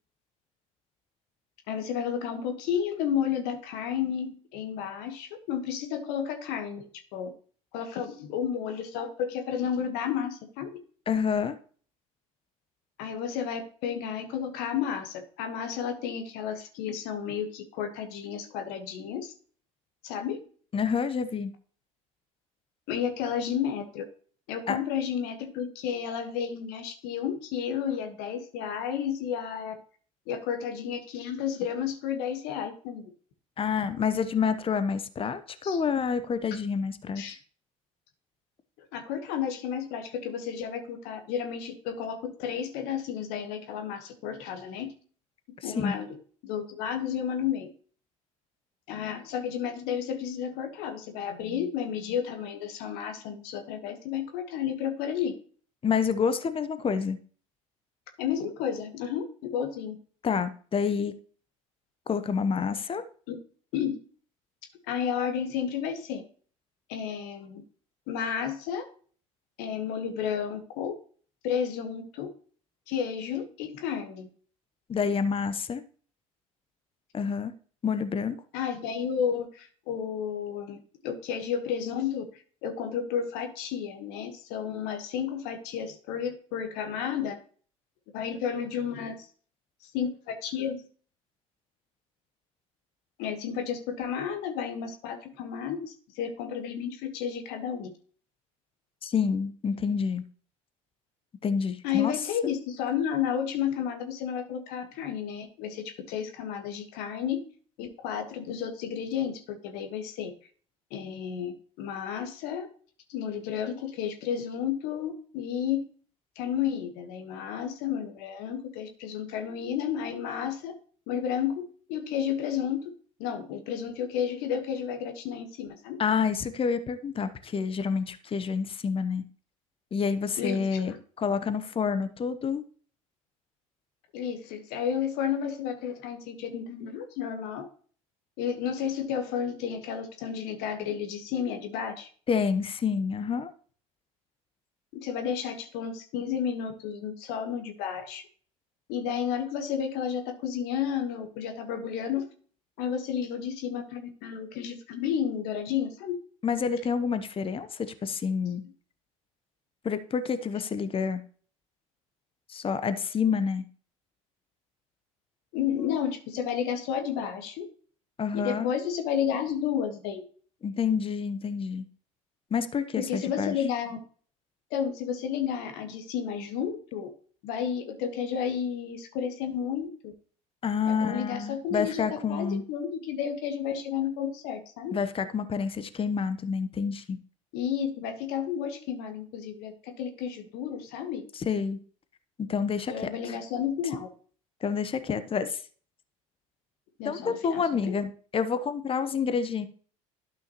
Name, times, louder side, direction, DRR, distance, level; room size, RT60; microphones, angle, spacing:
voice 1, 1.7-6.8 7.1-7.3 7.7-10.8 13.0-19.3 20.0-20.4 22.9-24.0 24.5-29.7 30.3-33.1 35.6-35.8 37.2-37.4 38.9-44.9 45.6-46.1 46.4-47.7 48.9-55.3 58.2-60.0 63.3-63.4 63.7-64.0 64.9-66.2 66.9-67.6 68.1-68.8 69.6-70.9 71.4-72.3 72.9-74.3 78.5-87.4 88.1-89.3 89.8-90.8 93.2-97.9 101.8-107.4 107.8-110.3 110.9-112.7 113.1-115.8 116.4-120.7 121.1-121.6 121.9-122.9 123.2-126.0 130.4-131.0 134.1-137.7 138.4-142.1 144.9-148.2 148.9-152.3 152.8-156.2 165.5-167.6 168.3-170.2 173.0-174.0 174.7-177.1 177.4-180.1 180.9-185.0 187.5-191.2 192.9-194.1 197.0-197.9, left 8 dB, 65° left, 6 dB, 1.3 m, -32 dB
voice 2, 11.1-11.5 20.7-21.5 24.7-24.8 33.6-37.2 45.6-46.0 55.8-57.2 60.2-61.1 62.1-63.0 74.9-75.8 77.1-77.5 77.8-78.4 99.0-100.2 101.4-102.1 126.0-129.2 129.9-132.6 142.3-143.5 156.4-158.6 159.8-161.2 162.5-163.6 168.2-168.7 170.6-171.8 172.5-173.5 180.6-182.6 184.9-187.2 191.3-191.8 192.4-193.4 194.6-195.6 197.0-199.7, left 6 dB, 30° left, 12 dB, 0.9 m, -28 dB
11.5 x 5.6 x 3.0 m, 0.43 s
hypercardioid pair, 65°, 18 cm